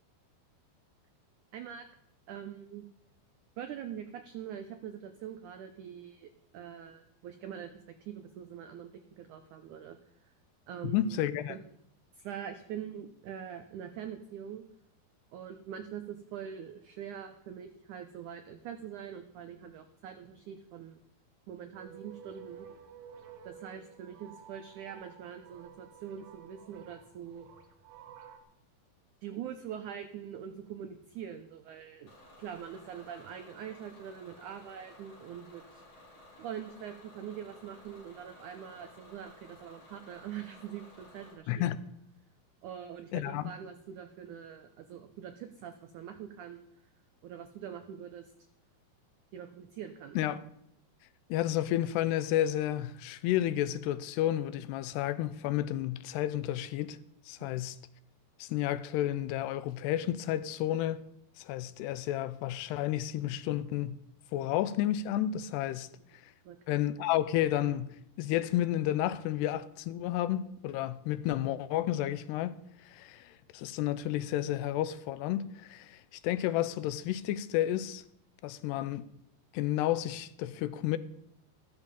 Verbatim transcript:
Hi Marc, ähm, ich wollte heute mit dir quatschen, weil ich habe eine Situation gerade, die, äh, wo ich gerne mal deine Perspektive bzw. mal einen anderen Blickwinkel drauf haben würde. Mhm, Ähm, sehr und gerne. zwar, ich bin äh, in einer Fernbeziehung und manchmal ist es voll schwer für mich, halt so weit entfernt zu sein und vor allen Dingen haben wir auch Zeitunterschied von momentan sieben Stunden. Das heißt, für mich ist es voll schwer, manchmal in so Situationen zu wissen oder zu die Ruhe zu behalten und zu kommunizieren. So, weil klar, man ist dann in seinem eigenen Alltag drin, mit Arbeiten und mit Freunden treffen, Familie was machen und dann auf einmal ist so, okay, das ist aber Partner, aber das ist ein sieben Stunden Zeitunterschied. Oh, und ich wollte mal Ja, fragen, was du da für eine, also ob du da Tipps hast, was man machen kann oder was du da machen würdest, wie man kommunizieren kann. ja. Ja, das ist auf jeden Fall eine sehr, sehr schwierige Situation, würde ich mal sagen, vor allem mit dem Zeitunterschied. Das heißt, wir sind ja aktuell in der europäischen Zeitzone. Das heißt, er ist ja wahrscheinlich sieben Stunden voraus, nehme ich an. Das heißt, Korrekt. wenn, ah, okay, dann ist jetzt mitten in der Nacht, wenn wir achtzehn Uhr haben oder mitten am Morgen, sage ich mal. Das ist dann natürlich sehr, sehr herausfordernd. Ich denke, was so das Wichtigste ist, dass man genau sich dafür commit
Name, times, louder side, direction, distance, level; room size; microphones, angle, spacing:
voice 1, 1.5-1.9 2.3-2.8 3.6-10.0 10.7-11.2 11.5-11.6 12.1-14.6 15.3-21.0 21.5-22.7 23.4-27.5 29.2-32.1 32.4-35.8 36.4-41.7 42.6-46.6 47.2-48.3 49.3-50.2 57.4-57.6 66.4-66.6, right 9 dB, 90° right, 1.7 m, -43 dB
voice 2, 10.8-11.6 41.5-41.8 43.1-43.4 50.2-50.4 51.3-57.0 57.3-57.8 58.4-61.0 61.4-64.0 64.3-65.9 66.2-66.3 66.7-72.6 72.8-78.0 78.4-79.1 79.5-81.0, left 12 dB, 85° left, 2.8 m, -31 dB
sound 1, 21.8-28.4, right 8 dB, 60° right, 2.2 m, -52 dB
Bus / Engine, 32.1-41.3, left 1 dB, 40° left, 6.1 m, -55 dB
14.0 x 13.0 x 5.3 m
omnidirectional pair, 4.7 m